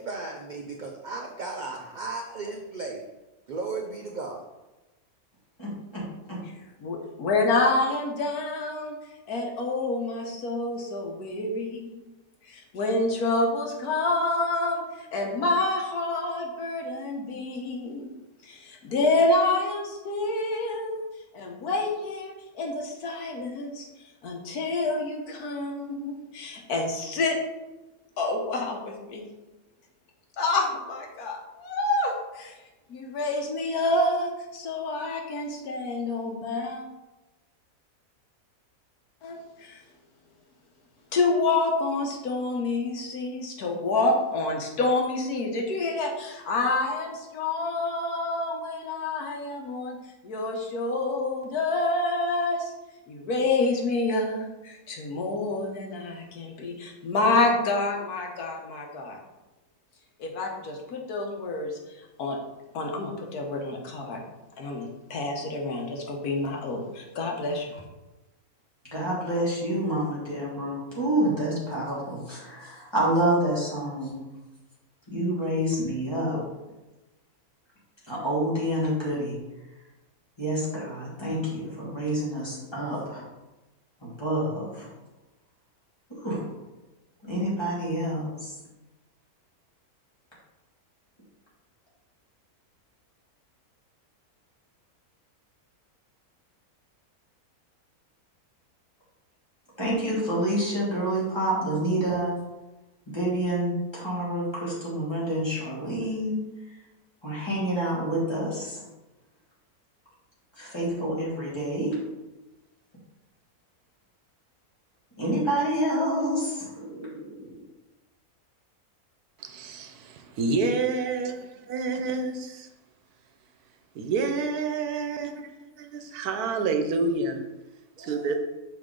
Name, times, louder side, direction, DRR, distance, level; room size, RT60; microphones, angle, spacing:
voice 1, 0.0-3.0 3.5-4.4 128.0-128.3, right 3 dB, 65° right, 1 dB, 0.4 m, -35 dB
voice 2, 5.6-6.4 68.9-74.2 75.1-76.4 78.1-79.3 80.4-83.2 84.0-84.9 86.1-86.4 87.3-88.5 99.8-102.3 103.1-106.4 107.2-108.8 110.6-112.0 115.2-117.5, right 1 dB, 15° left, -7 dB, 2.4 m, -28 dB
voice 3, 6.8-9.0 9.3-12.0 12.5-18.1 18.4-21.0 21.3-23.9 24.2-27.4 28.2-29.2 30.4-32.6 32.9-36.8 39.2-39.8 41.1-50.0 50.2-52.7 53.1-59.2 60.2-61.8 62.2-62.4 62.7-64.2 64.6-67.8, left 2 dB, 90° left, 1 dB, 1.5 m, -28 dB
voice 4, 119.4-122.4 123.9-127.4 128.0-128.4, right 3 dB, 85° right, 6 dB, 1.2 m, -28 dB
6.1 x 4.9 x 3.8 m, 1.1 s
omnidirectional pair, 1.6 m